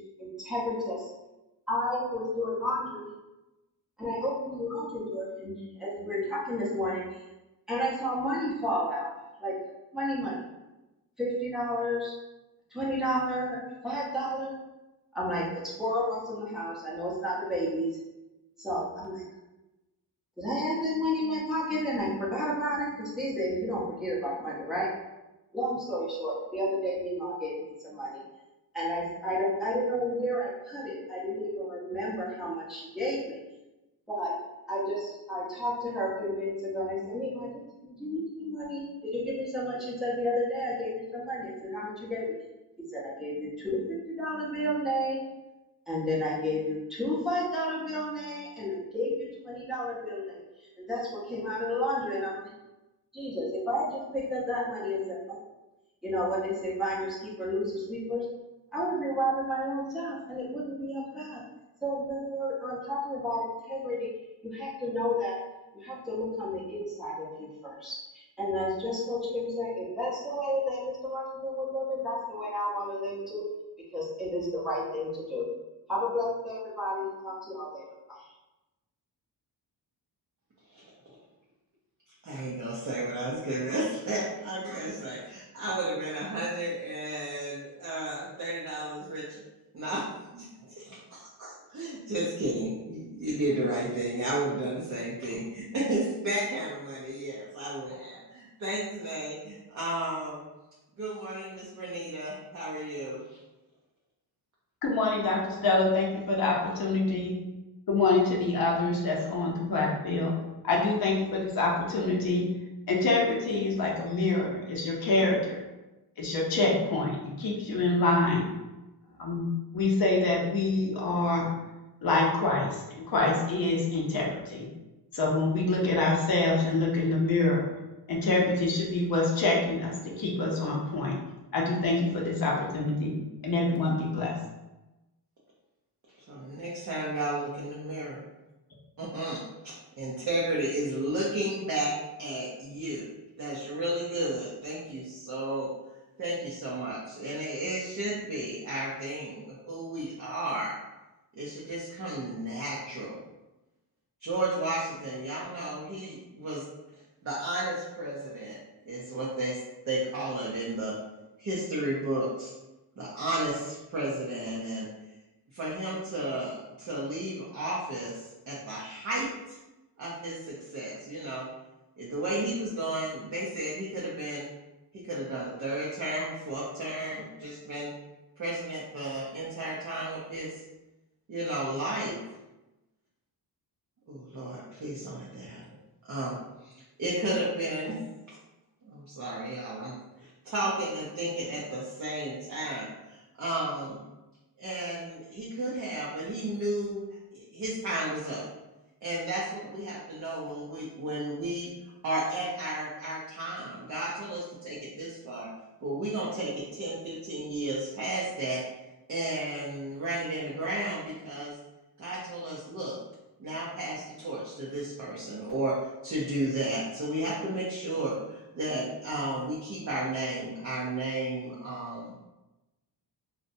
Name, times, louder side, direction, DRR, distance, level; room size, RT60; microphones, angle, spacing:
voice 1, 0.2-1.1 1.7-3.1 4.0-5.5 5.8-7.2 7.7-9.1 9.4-9.5 9.9-10.4 11.2-12.2 12.7-13.6 13.8-14.5 15.1-17.9 18.6-19.2 20.4-24.9 25.5-28.2 28.7-33.4 34.1-34.3 34.7-42.3 42.9-45.2 45.9-50.4 50.8-52.5 53.1-55.4 56.0-58.2 58.7-61.4 61.8-64.1 64.5-65.4 65.7-73.4 73.9-75.4 75.9-78.2, equal, ahead, -8 dB, 0.7 m, -32 dB
voice 2, 82.2-89.4 89.7-90.0 90.3-100.4 101.0-103.4 136.3-138.2 139.0-141.9 142.2-143.0 143.4-145.7 146.2-150.7 151.4-153.2 154.2-156.6 157.2-158.6 158.9-159.6 159.9-160.9 161.4-162.5 163.0-164.9 165.5-169.6 170.0-171.5 172.0-174.5 174.9-177.9 178.4-180.6 181.3-182.2 184.1-185.6 186.1-186.4 186.6-188.0 188.3-188.4 188.8-194.0 194.6-197.0 197.3-198.4 199.0-201.7 202.0-205.5 205.8-208.6 209.1-211.5 212.0-213.0 213.4-215.7 216.0-222.1, right 1 dB, 45° right, -5 dB, 0.5 m, -33 dB
voice 3, 104.8-107.3 107.9-110.3 110.6-112.4 112.9-115.6 116.2-118.5 119.2-121.5 122.0-124.7 125.1-127.6 128.1-131.1 131.5-133.1 133.4-134.3, left 3 dB, 55° left, -2 dB, 0.7 m, -26 dB
2.6 x 2.1 x 2.5 m, 1.0 s
wide cardioid pair, 145°, 41 cm